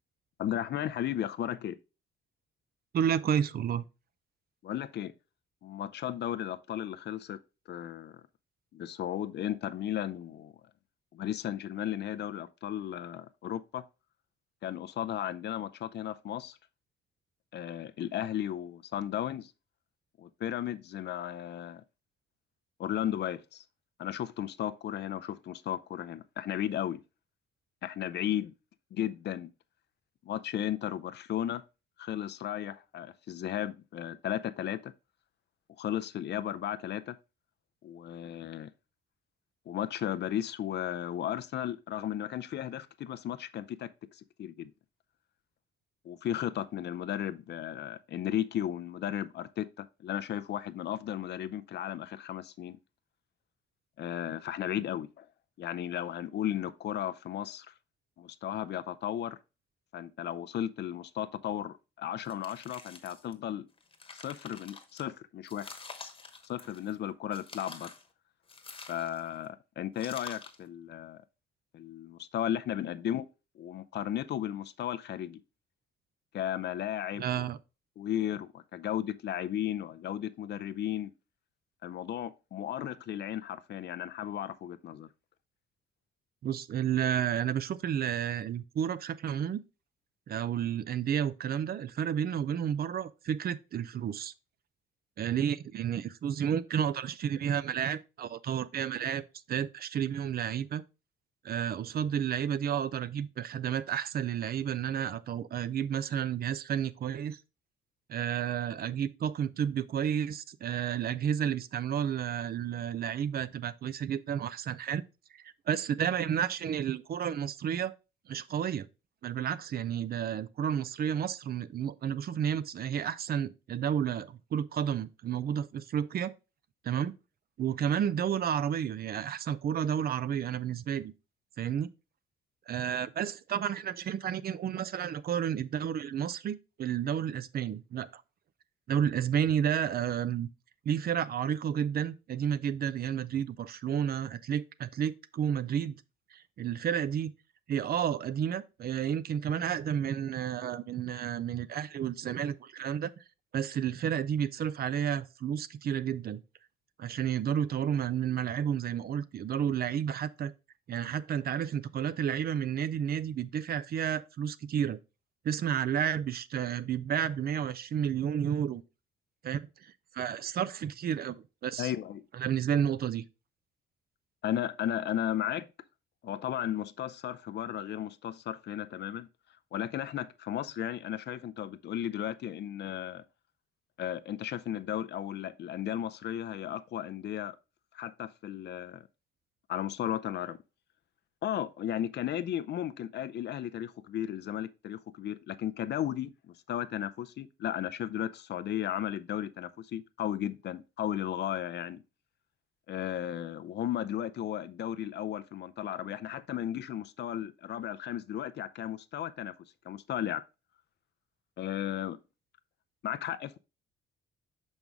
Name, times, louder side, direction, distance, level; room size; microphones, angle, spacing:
voice 1, 0.4-1.8 4.6-5.1 5.6-7.4 7.7-8.1 8.7-10.5 11.1-13.8 14.6-16.6 17.5-19.5 20.2-21.8 22.8-23.6 24.0-27.0 27.8-28.5 28.9-29.5 30.2-31.6 32.0-34.9 35.8-37.2 37.8-38.7 39.7-44.7 46.0-52.8 54.0-55.3 55.6-57.7 58.2-59.4 59.9-63.7 64.1-65.7 66.4-67.9 68.9-71.2 71.7-73.3 73.6-75.4 76.3-77.5 78.0-81.1 81.8-85.1 171.8-172.2 174.4-175.7 176.2-179.3 179.7-183.2 184.0-187.6 187.9-189.0 189.7-190.6 191.4-202.0 202.9-209.5 209.9-210.4 211.6-212.2 213.0-213.6, left 11 dB, 60° left, 0.5 m, -35 dB
voice 2, 2.9-3.9 77.2-77.6 86.4-89.6 90.3-94.3 95.2-100.8 101.4-107.4 108.1-115.0 115.3-117.9 118.3-118.9 119.2-126.3 126.8-127.1 127.6-131.1 131.6-131.9 132.7-138.2 138.9-140.5 140.9-146.0 146.3-147.3 147.7-153.1 153.5-156.4 157.0-160.5 160.9-165.0 165.4-168.8 169.4-171.4 171.6-171.9 172.4-173.3, right 9 dB, 50° right, 0.5 m, -31 dB
sound 1, 62.3-63.3 63.8-65.0 65.5-67.0 67.3-68.1 68.5-69.4 70.0-70.7, left 4 dB, 25° left, 1.1 m, -48 dB
6.0 x 5.3 x 3.5 m
cardioid pair, 90°, 20 cm